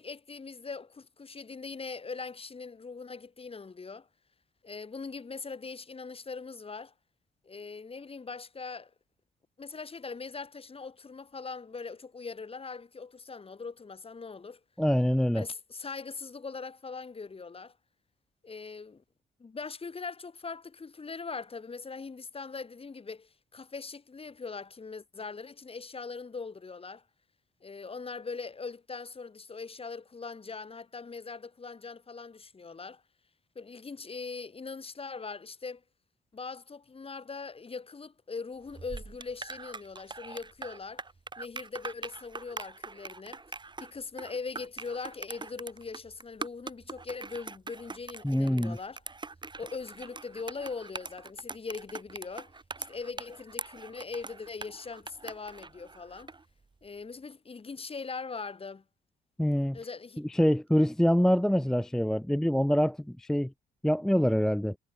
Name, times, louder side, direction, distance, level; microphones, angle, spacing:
voice 1, 0.0-4.1 4.6-6.9 7.4-8.9 9.6-14.6 15.3-17.7 18.4-19.0 19.4-27.0 27.6-33.0 33.6-35.8 36.3-41.0 41.4-43.4 43.8-49.0 49.6-52.5 52.9-56.3 56.8-58.8 59.7-60.2, left 4 dB, 30° left, 2.1 m, -41 dB
voice 2, 14.8-15.4 48.2-48.8 59.4-59.8 60.3-63.5 63.8-64.7, equal, 5° left, 0.5 m, -25 dB
sound 1, 38.7-56.4, right 3 dB, 20° right, 1.9 m, -43 dB
cardioid pair, 90°, 20 cm